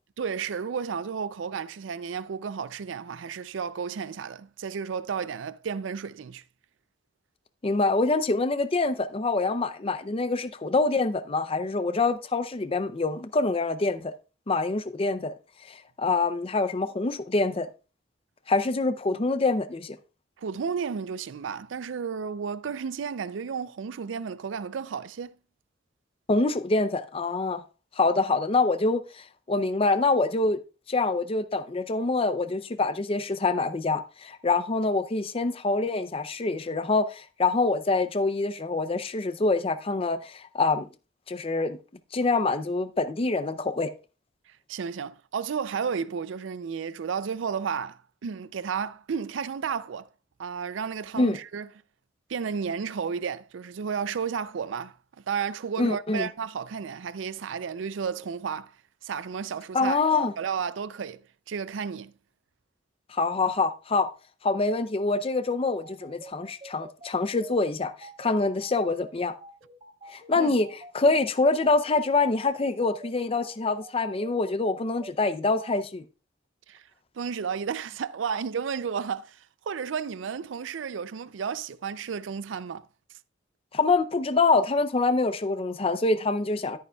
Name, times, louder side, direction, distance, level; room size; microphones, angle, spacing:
voice 1, 0.2-6.4 20.4-25.4 44.7-50.1 50.4-51.7 52.3-55.0 55.3-58.7 59.0-60.0 60.4-62.1 70.4-70.5 76.7-76.9 77.2-82.9, right 6 dB, 85° right, 0.4 m, -32 dB
voice 2, 7.6-14.1 14.5-15.3 15.7-17.7 18.5-20.0 26.3-27.6 28.0-30.6 30.9-40.9 41.3-41.8 42.1-43.9 51.2-51.4 55.8-56.3 59.7-60.3 63.1-64.1 64.4-69.3 70.1-76.0 83.7-86.8, left 3 dB, 30° left, 0.5 m, -25 dB
sound 1, 65.8-75.7, right 2 dB, 35° right, 1.8 m, -47 dB
12.5 x 9.4 x 2.3 m
head